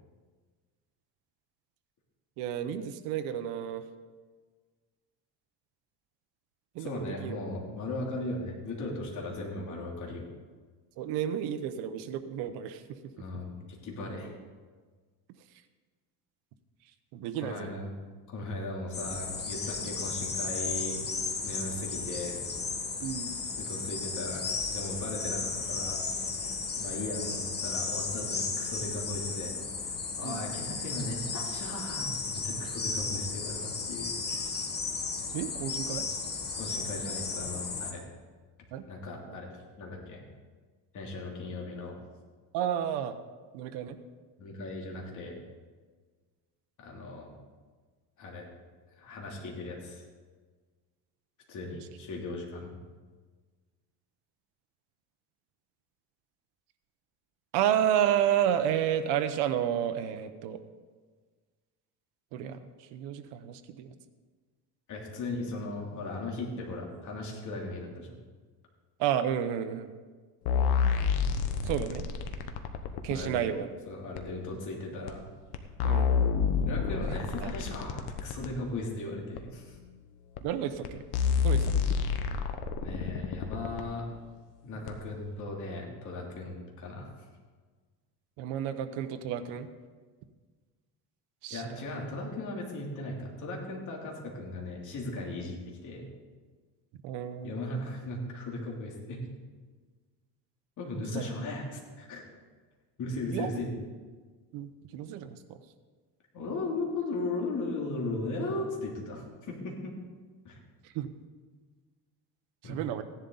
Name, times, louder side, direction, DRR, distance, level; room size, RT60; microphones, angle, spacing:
voice 1, 2.4-3.8 6.7-7.4 11.0-13.0 17.1-17.7 23.0-23.4 30.2-30.5 35.3-36.1 38.7-38.8 39.3-39.4 42.5-43.2 43.5-44.0 57.5-60.6 62.3-63.9 69.0-69.9 71.6-72.0 73.0-73.7 75.8-76.1 77.1-77.5 80.4-81.0 81.4-81.8 88.4-89.7 91.4-92.1 97.0-97.6 101.1-101.3 103.3-103.5 104.5-105.6 110.8-111.1 112.6-113.0, right 10 dB, 85° right, 9 dB, 0.9 m, -31 dB
voice 2, 6.8-10.2 13.2-14.3 17.4-17.9 18.3-21.0 21.4-22.4 23.6-26.0 26.8-29.5 30.2-34.2 36.5-38.0 38.9-39.5 39.8-40.2 40.9-42.0 44.4-45.4 46.8-47.3 48.2-48.5 49.0-50.0 51.5-52.8 64.9-68.1 73.1-73.5 73.9-75.2 76.6-79.8 82.8-84.1 84.6-87.1 91.5-96.0 97.4-99.2 100.8-102.2 103.0-103.7 106.3-109.9 110.4-110.6 112.6-112.9, left 2 dB, 45° left, -1 dB, 2.9 m, -37 dB
sound 1, 18.9-37.9, left 4 dB, 25° left, 1.4 m, -34 dB
sound 2, 70.5-73.2 74.2-74.3 75.1-75.2 75.5-78.5 79.4-79.5 80.4-80.5 80.8-80.9 81.1-83.9 84.9-85.0, left 6 dB, 70° left, 1.2 m, -28 dB
15.5 x 11.0 x 3.9 m, 1.4 s
cardioid pair, 135°, 40 cm